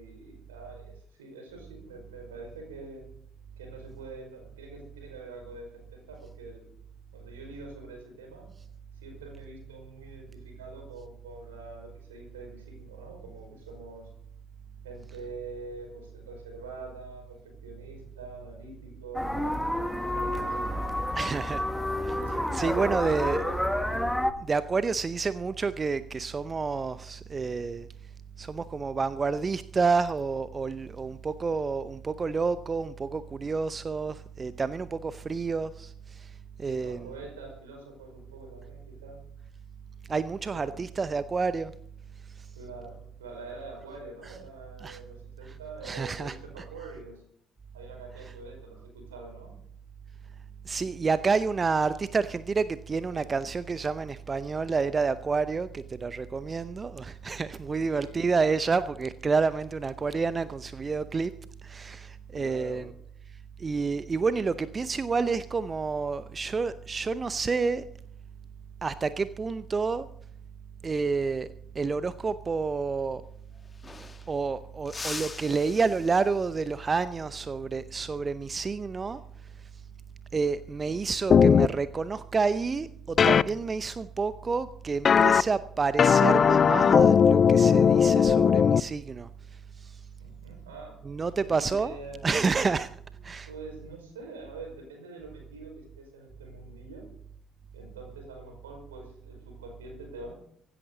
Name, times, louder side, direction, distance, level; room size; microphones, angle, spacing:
voice 1, 0.0-3.1 3.6-6.7 7.1-8.5 9.0-14.1 14.8-19.6 20.1-21.7 22.2-23.6 36.7-39.2 40.4-40.8 42.5-47.2 47.7-49.5 57.7-58.3 62.3-62.9 90.2-91.0 91.4-92.2 93.5-97.0 97.7-100.3, right 3 dB, 75° right, 5.3 m, -45 dB
sound 1, 19.1-24.3, left 1 dB, 5° left, 1.4 m, -29 dB
voice 2, 21.1-21.6 22.1-22.2 22.5-23.4 24.4-27.9 28.4-36.3 36.6-37.1 40.1-41.7 42.4-42.5 44.8-45.0 45.8-46.4 50.7-61.3 61.6-62.9 63.6-67.8 68.8-70.1 70.8-71.5 71.7-73.2 74.0-79.2 80.3-89.3 89.8-90.0 91.1-91.9 92.2-92.9 93.2-93.5, right 4 dB, 30° right, 0.7 m, -29 dB
glass drop malthouse too, 73.2-73.3 73.5-74.5 74.9-76.6 79.1-79.4 80.8-81.3, left 3 dB, 25° left, 1.4 m, -42 dB
sound 2, 81.3-81.7 83.2-83.4 85.1-85.4 86.0-88.8, left 7 dB, 40° left, 0.5 m, -18 dB
24.5 x 11.0 x 4.0 m
figure-of-eight pair, 45°, 0 cm